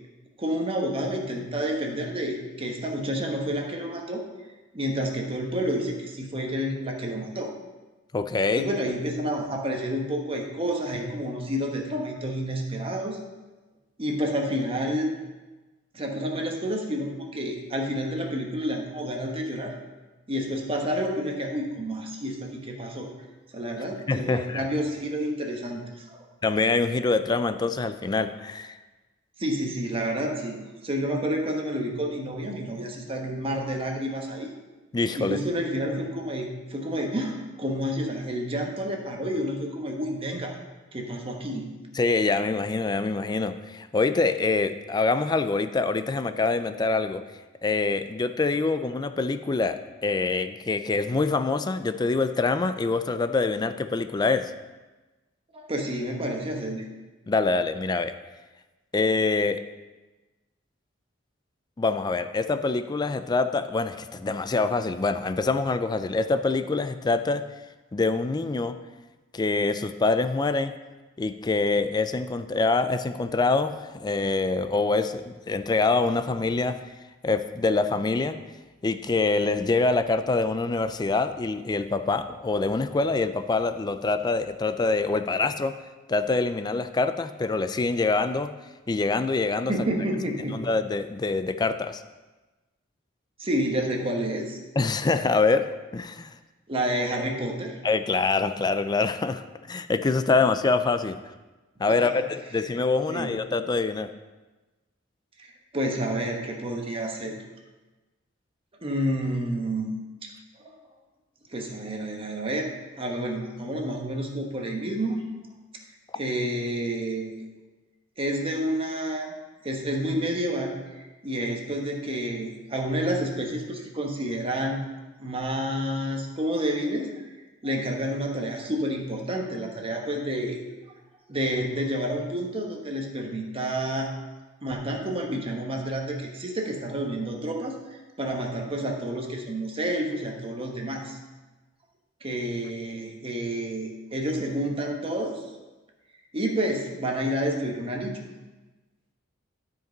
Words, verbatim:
como un abogado lo intenta defender de que esta muchacha no fue la que lo mató, mientras que todo el pueblo dice que sí fue ella la que lo mató. Ok. Entonces, bueno, ahí empiezan a aparecer un poco de cosas, hay como unos hilos de trama y todos inesperados, y pues al final se pasan varias cosas que uno como que al final de la película le dan como ganas de llorar, y después pasa algo que uno queda, uy, ¿cómo así? ¿Esto aquí qué pasó? O sea, la verdad, tiene varios giros interesantes. También hay un giro de trama entonces al final. Sí, sí, sí, la verdad, sí. O sea, yo me acuerdo que cuando me lo vi con mi novia, mi novia sí estaba en un mar de lágrimas ahí, y Híjole. justo en el final fue como de, fue como de, ¡ah! ¿Cómo así? O sea, el llanto le paró y uno fue como de, uy, venga, ¿qué pasó aquí? Sí, ya me imagino, ya me imagino. Oíste, eh, hagamos algo, ahorita, ahorita se me acaba de inventar algo. Eh, yo te digo como una película eh, que, que es muy famosa, yo te digo el trama y vos tratás de adivinar qué película es. Pues sí, me parece hacerle. Dale, dale, mira, a ver. Eh, Vamos a ver, esta película se trata, bueno, es que está demasiado fácil. Bueno, empezamos con algo fácil. Esta película se trata de un niño que sus padres mueren y que es, encontra- es encontrado eh, o es entregado a una familia eh, de la familia y que les llega la carta de una universidad y, y el papá, o de una escuela y el papá la- lo trata de, trata de, o el padrastro trata de eliminar las cartas, pero le siguen llegando y llegando y llegando hasta que la casa se inunda de, de- de cartas. Sí, ya sé cuál es. A ver. La de Harry Potter. Eh, claro, claro, claro. Es que eso está demasiado fácil. A ver, a ver, de- decime vos una y yo Sí. trato de adivinar. Pues a ver, ¿qué podría ser? Mm, pues a ver, a ver, a ver, a ver. A ver, bueno, vámonos más o menos como por ahí mismo. Eh, es de una, es, es muy medieval y es pues de que a una de las especies pues que consideran más como débiles le encargan una tarea súper importante, la tarea pues de, de, de llevar a un punto donde les permita matar como al villano más grande que existe, que está reuniendo tropas para matar pues a todos los que son los elfos y a todos los demás, que eh, ellos se juntan todos y pues van a ir a destruir un anillo.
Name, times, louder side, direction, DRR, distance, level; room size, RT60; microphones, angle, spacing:
voice 1, 0.4-4.2 4.7-7.5 8.5-13.2 14.0-15.1 15.9-19.7 20.3-23.1 23.5-26.2 29.4-34.5 35.2-40.5 40.9-41.7 55.5-56.9 89.7-90.6 93.4-94.6 96.7-97.7 101.9-102.2 103.1-103.4 105.4-105.5 105.7-107.4 108.8-109.9 110.6-110.8 111.5-112.7 113.0-115.2 116.1-117.4 118.2-119.3 119.6-124.8 125.2-127.1 127.6-130.6 131.3-134.1 134.6-137.7 138.2-141.2 142.2-145.4 146.3-148.2, equal, 30° right, 1 dB, 1.1 m, -29 dB
voice 2, 8.1-8.6 24.1-24.6 26.4-28.8 34.9-35.4 41.9-47.2 47.6-54.5 57.3-58.1 58.9-59.6 61.8-67.4 67.9-68.8 69.3-70.7 71.2-76.8 77.2-78.4 78.8-85.7 86.1-88.5 88.9-89.7 90.5-92.0 94.8-96.3 97.8-101.2 101.8-104.1, left 3 dB, 20° left, 11 dB, 0.4 m, -25 dB
12.0 x 5.3 x 3.9 m, 1.2 s
head